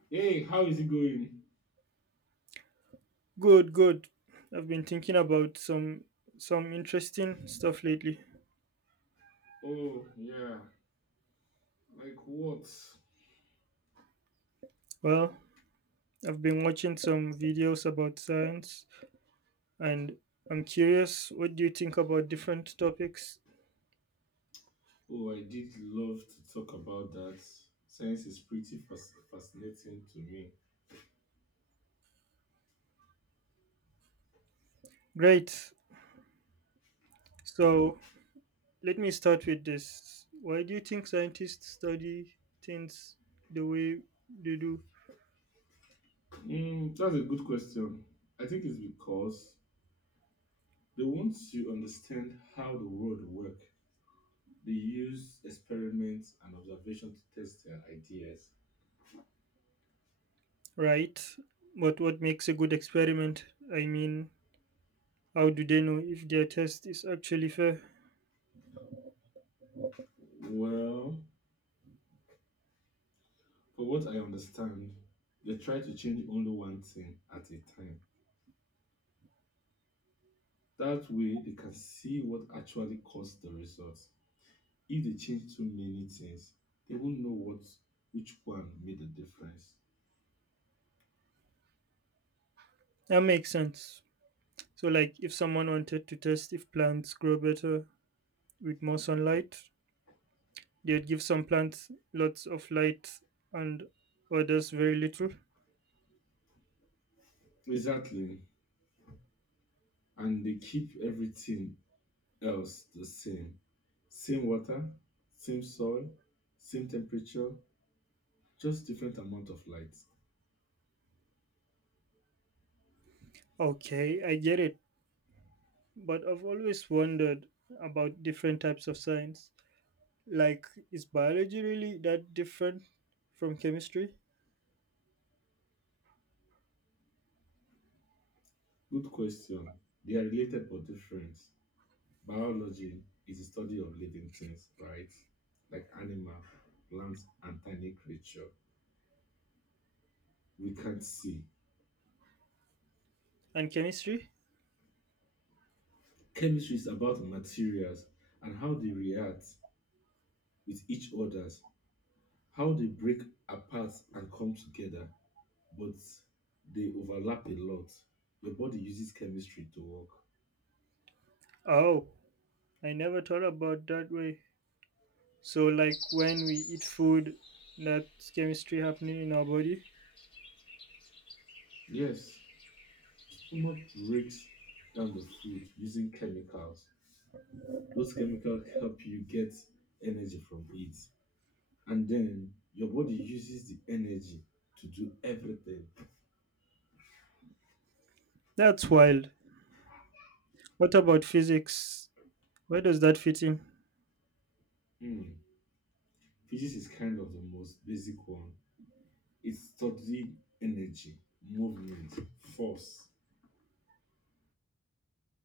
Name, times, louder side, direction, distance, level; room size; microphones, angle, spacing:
voice 1, 0.1-1.4 9.6-10.7 11.9-13.0 25.1-30.5 30.9-31.1 46.3-48.0 48.4-49.5 51.0-53.7 54.6-58.4 59.0-59.2 70.3-71.3 73.8-75.0 75.4-78.0 80.8-84.1 84.4-84.5 84.9-86.5 86.9-87.7 88.1-89.7 107.7-108.4 109.1-109.2 110.2-111.8 112.4-113.5 114.1-115.0 115.4-116.2 116.6-117.6 118.6-119.9 138.9-139.8 140.0-141.5 142.2-145.1 145.7-146.6 146.9-148.5 150.6-151.5 156.3-158.1 158.4-159.5 160.7-161.6 162.5-165.1 165.7-166.2 166.6-168.0 168.4-170.2 181.9-182.4 183.5-184.5 184.9-186.8 187.9-189.6 190.0-191.1 191.9-194.4 194.8-196.1 197.0-197.3 199.7-200.4 205.0-205.4 206.5-208.5 209.4-213.1, equal, 65° left, 1.7 m, -38 dB
voice 2, 3.4-4.0 4.5-6.0 6.4-8.2 9.5-9.6 15.0-15.4 16.2-18.8 19.8-20.1 20.5-23.3 35.2-35.7 37.6-38.0 38.8-40.0 40.3-42.2 42.7-43.1 43.5-44.0 44.3-44.8 60.8-61.3 61.7-64.3 65.3-67.9 68.7-69.0 69.8-69.9 93.1-93.9 94.8-96.5 96.7-97.8 98.6-99.6 100.8-101.8 102.1-103.1 103.5-103.9 104.3-105.4 123.6-124.7 126.0-127.4 127.7-129.3 130.3-130.6 130.9-132.8 133.4-134.1 153.5-154.2 171.7-172.0 172.8-174.3 175.4-177.4 177.8-179.8 187.5-188.0 198.6-199.3 200.8-202.0 202.7-203.6, right 5 dB, 45° right, 0.4 m, -29 dB
sound 1, 175.9-185.6, left 2 dB, 25° left, 0.8 m, -47 dB
4.5 x 2.4 x 3.4 m
head